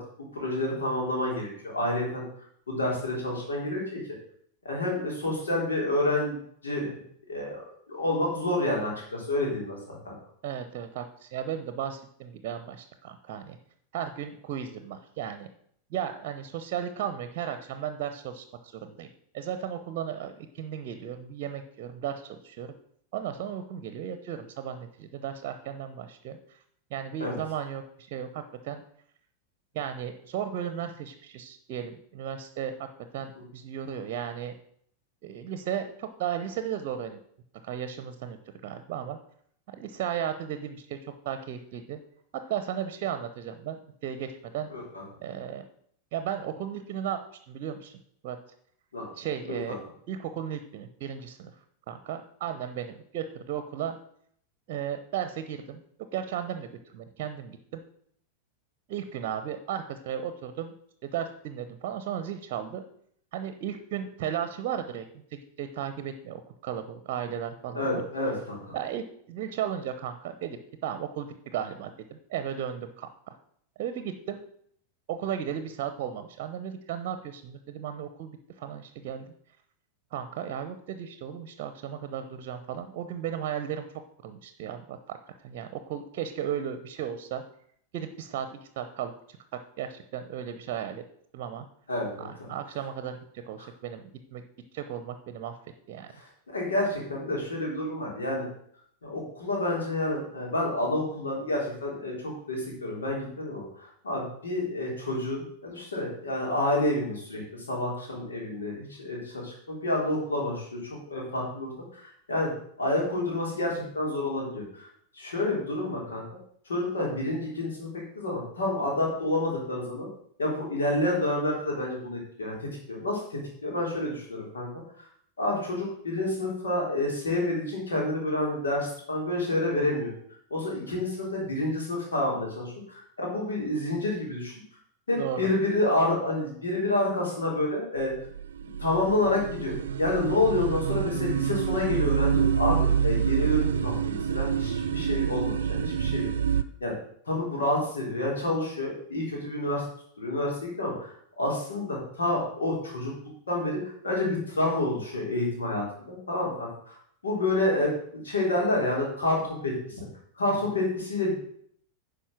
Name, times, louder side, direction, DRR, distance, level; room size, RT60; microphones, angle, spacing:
voice 1, 0.3-2.2 2.7-4.0 4.7-7.0 7.3-7.6 7.9-10.1 27.2-27.4 44.7-44.8 48.9-49.1 49.5-49.8 67.7-68.6 91.9-92.5 96.5-98.5 99.0-111.7 112.3-112.5 112.8-114.9 115.2-116.2 116.7-120.1 120.4-124.7 125.4-130.1 130.5-134.6 135.1-138.1 138.6-146.3 146.8-146.9 147.3-149.8 150.2-153.1 153.5-157.0 157.2-160.1 160.4-161.3, left 1 dB, 70° left, -2 dB, 3.6 m, -29 dB
voice 2, 10.4-13.6 13.9-15.5 15.9-19.1 19.3-22.7 23.1-26.6 26.9-28.8 29.7-32.9 33.1-34.5 35.2-37.2 37.6-38.4 38.6-39.2 39.7-42.0 42.3-44.7 45.2-45.6 46.1-47.2 47.5-48.4 49.1-49.8 50.1-51.5 51.9-54.0 54.7-55.8 56.1-57.8 58.9-60.7 61.0-62.8 63.3-65.0 65.3-68.0 68.7-70.6 70.8-73.4 73.8-74.4 75.1-79.3 80.1-83.8 84.2-87.4 87.9-88.5 88.8-91.0 91.3-91.6 92.2-93.2 93.4-94.0 94.3-94.4 94.7-95.6 95.9-96.1 135.2-135.4 160.5-160.6, right 9 dB, 45° right, 9 dB, 0.8 m, -35 dB
sound 1, 138.0-146.6, right 8 dB, 65° right, 0.5 m, -27 dB
10.0 x 5.1 x 6.2 m, 0.65 s
figure-of-eight pair, 90°, 0 cm